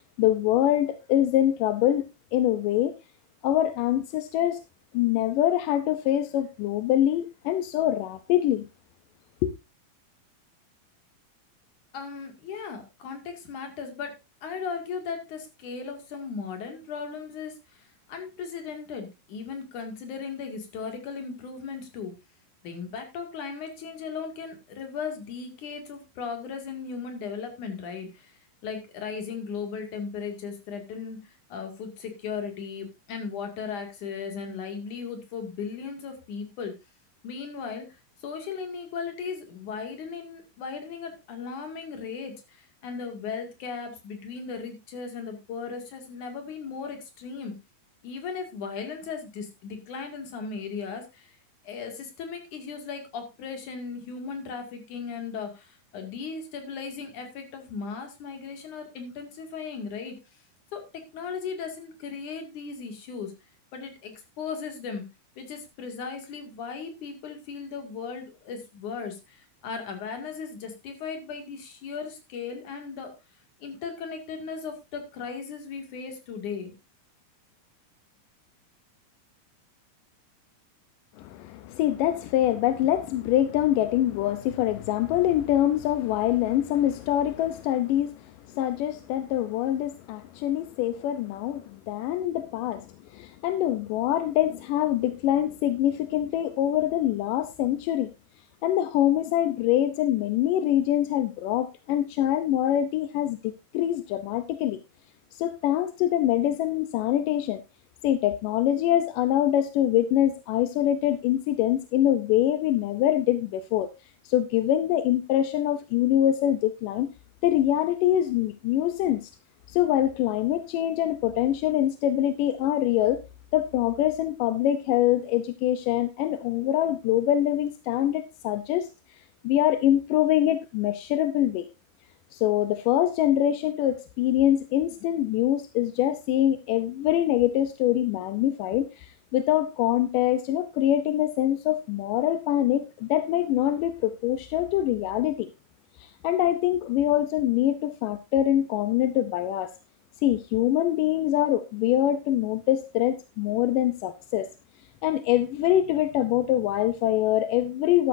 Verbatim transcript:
The world is in trouble in a way our ancestors never had to face so globally and so rapidly. Um, yeah, context matters, but I'd argue that the scale of some modern problems is unprecedented, even considering the historical improvements too. The impact of climate change alone can reverse decades of progress in human development, right? Like rising global temperatures threaten uh, food security and water access and livelihood for billions of people. Meanwhile, social inequalities widening widening at alarming rates, and the wealth gaps between the richest and the poorest has never been more extreme. Even if violence has dis- declined in some areas, uh, systemic issues like oppression, human trafficking, and uh, a destabilizing effect of mass migration are intensifying, right? So technology doesn't create these issues, but it exposes them, which is precisely why people feel the world is worse. Our awareness is justified by the sheer scale and the interconnectedness of the crisis we face today. See, that's fair, but let's break down getting worse. See, for example, in terms of violence, some historical studies suggest that the world is actually safer now than in the past. And the war deaths have declined significantly over the last century. And the homicide rates in many regions have dropped, and child mortality has decreased dramatically. So, thanks to the medicine and sanitation, see, technology has allowed us to witness isolated incidents in a way we never did before. So, giving the impression of universal decline, the reality is nu- nuanced. So, while climate change and potential instability are real, the progress in public health, education, and overall global living standards suggests we are improving it measurable way. So the first generation to experience instant news is just seeing every negative story magnified without context, you know, creating a sense of moral panic that might not be proportional to reality. And I think we also need to factor in cognitive bias. See, human beings are weird to notice threats more than success. And every tweet about a wildfire, every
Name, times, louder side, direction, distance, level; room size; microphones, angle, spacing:
voice 1, 0.2-2.1 2.3-2.9 3.4-4.6 4.9-8.6 9.4-9.5 81.2-98.1 98.6-104.8 105.4-107.6 108.0-113.9 114.3-117.1 117.4-119.3 119.7-123.2 123.5-128.9 129.4-131.7 132.3-145.5 146.0-149.7 150.2-154.5 155.0-158.1, left 12 dB, 75° left, 2.1 m, -24 dB
voice 2, 11.9-14.1 14.4-22.1 22.6-28.4 28.6-36.7 37.2-37.9 38.2-47.5 48.0-51.4 51.6-60.2 60.7-63.3 63.7-65.1 65.4-73.1 73.6-76.7, left 5 dB, 55° left, 3.5 m, -37 dB
13.0 x 12.0 x 2.6 m
omnidirectional pair, 4.4 m